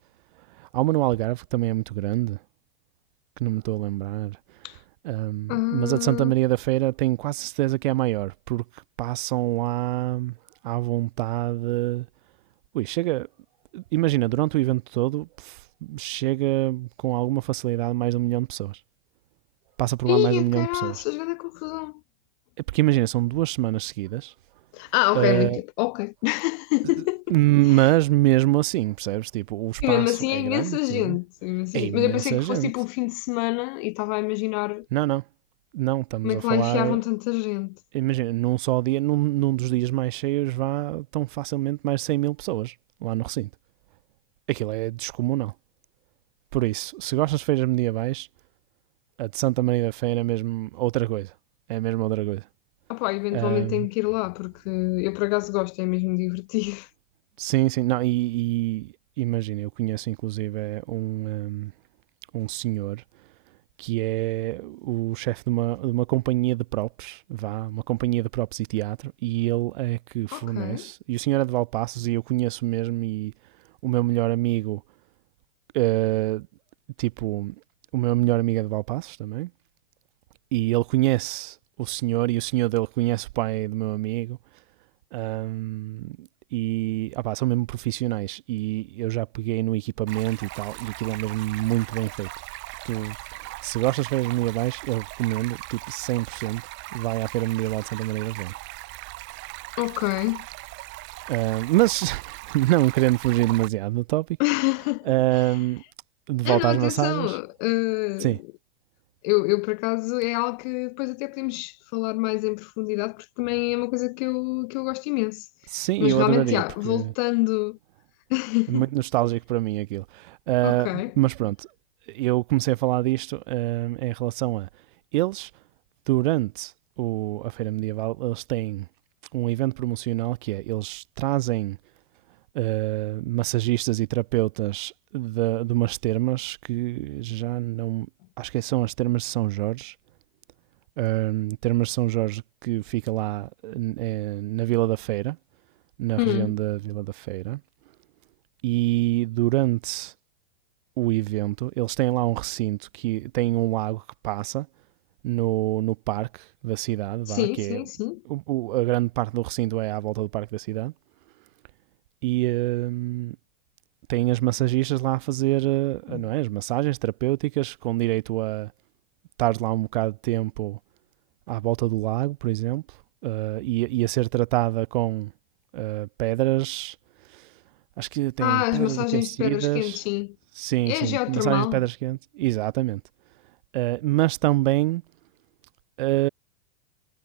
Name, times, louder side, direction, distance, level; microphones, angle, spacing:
voice 1, 0.6-2.4 3.4-4.4 5.0-8.6 9.0-10.4 10.6-12.1 12.7-13.3 13.7-18.8 19.8-21.0 22.7-24.3 25.1-25.6 27.3-31.2 31.7-32.7 34.9-35.2 35.7-37.0 37.9-42.7 43.0-43.5 44.5-45.5 46.5-48.3 49.2-51.3 51.7-52.4 53.3-53.9 57.4-61.7 62.3-63.0 63.8-73.3 73.8-74.8 75.7-76.5 77.0-77.6 77.9-79.5 80.5-84.4 85.1-92.3 92.8-93.2 93.6-96.6 96.9-98.5 101.3-104.3 105.1-105.8 106.3-107.4 108.2-108.4 115.7-117.1 118.7-121.7 122.1-124.7 125.1-125.5 126.1-126.7 127.0-128.9 129.3-131.8 132.5-138.1 138.4-139.9 141.0-145.4 146.0-147.6 148.6-150.1 151.0-154.7 155.2-157.8 158.3-160.9 162.2-163.4 164.1-168.7 169.4-170.8 171.5-172.8 173.2-175.3 175.7-176.9 177.3-177.4 178.0-180.0 180.6-183.0 183.7-185.0 186.0-186.3, right 18 dB, 60° right, 0.8 m, -25 dB
voice 2, 5.5-6.3 20.1-21.9 24.7-27.3 29.8-34.9 36.2-37.8 52.9-56.9 70.3-70.9 99.8-100.5 104.4-105.1 106.4-108.4 109.2-115.4 115.8-117.8 118.3-118.9 120.6-121.1 146.2-146.6 157.3-158.2 166.1-166.2 178.4-180.4 180.9-181.8, left 29 dB, 50° left, 2.8 m, -26 dB
Stream, 90.1-103.7, right 21 dB, 40° right, 7.2 m, -39 dB
hypercardioid pair, 130°, 29 cm